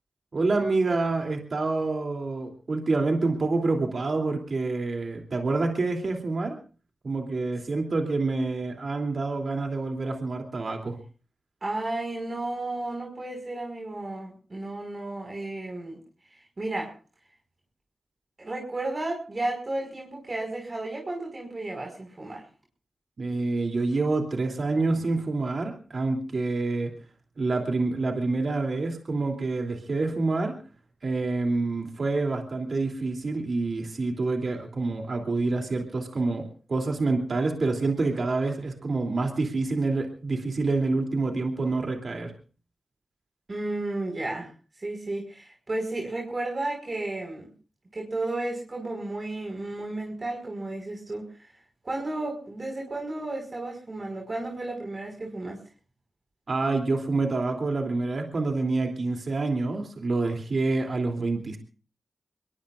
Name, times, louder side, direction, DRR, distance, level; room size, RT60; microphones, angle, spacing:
voice 1, 0.3-6.6 7.0-11.0 23.2-26.9 27.4-30.6 31.0-42.3 56.5-61.6, right 3 dB, 60° right, 3 dB, 3.0 m, -27 dB
voice 2, 11.6-16.0 16.3-17.0 18.4-22.5 43.5-44.5 44.8-47.5 47.9-51.5 51.8-55.6, right 2 dB, 45° right, 1 dB, 5.2 m, -33 dB
24.0 x 21.5 x 2.5 m, 0.37 s
cardioid pair, 40°, 0 cm